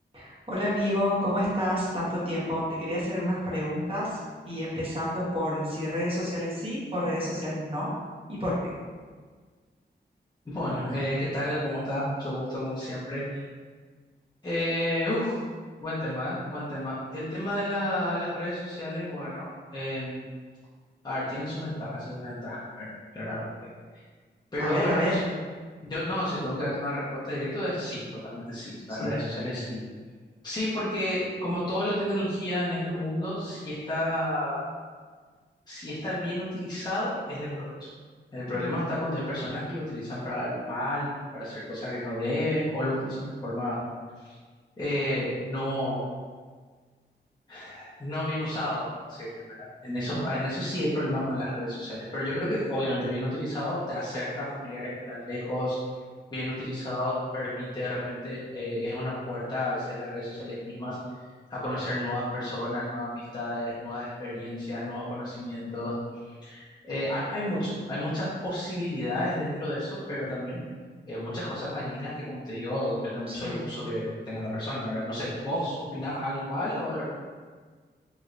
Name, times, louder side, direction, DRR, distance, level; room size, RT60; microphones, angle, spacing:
voice 1, 0.1-4.1 4.5-7.9 8.3-8.5 24.6-25.1 28.9-29.1 73.3-73.7, left 1 dB, 30° right, -9 dB, 1.2 m, -29 dB
voice 2, 10.4-13.4 14.4-15.4 15.8-20.2 21.0-23.4 23.9-24.0 24.5-25.2 25.8-29.8 30.4-34.6 35.7-37.9 38.3-43.8 44.2-44.3 44.8-46.0 47.5-55.8 56.3-61.0 61.5-70.6 71.1-77.0, left 1 dB, 25° left, -10 dB, 0.9 m, -31 dB
3.5 x 3.2 x 2.5 m, 1.5 s
wide cardioid pair, 115°, 18 cm